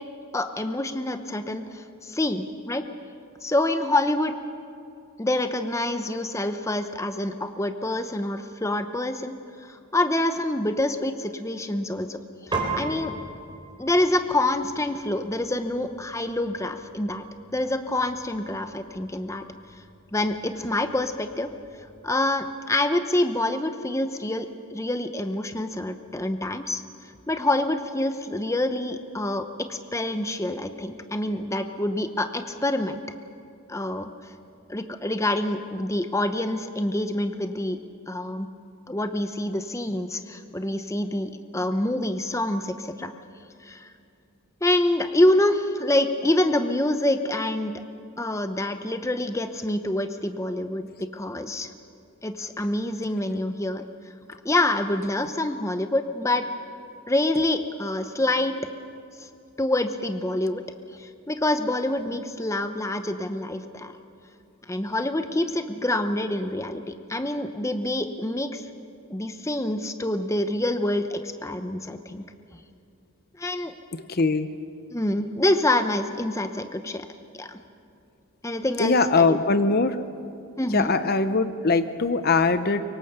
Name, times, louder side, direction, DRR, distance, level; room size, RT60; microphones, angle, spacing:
voice 1, 0.3-2.9 3.4-4.4 5.2-9.4 9.6-13.1 13.8-17.2 17.5-19.5 20.1-21.5 22.0-26.8 27.3-33.0 33.7-34.1 34.7-37.8 38.1-38.5 38.9-43.1 43.6-43.9 44.6-47.7 48.2-51.7 52.2-53.8 54.3-56.5 57.1-58.6 59.2-59.3 59.6-60.6 60.9-64.0 64.7-68.7 69.1-72.3 73.4-73.7 74.9-77.1 77.3-77.6 78.4-79.4 80.6-80.9, left 1 dB, 15° left, 8 dB, 0.8 m, -26 dB
Piano, 12.5-22.1, right 3 dB, 20° right, 3.7 m, -38 dB
voice 2, 73.9-74.5 78.8-80.0 80.7-82.8, left 3 dB, 45° left, 11 dB, 0.8 m, -21 dB
24.0 x 23.5 x 6.7 m, 2.6 s
head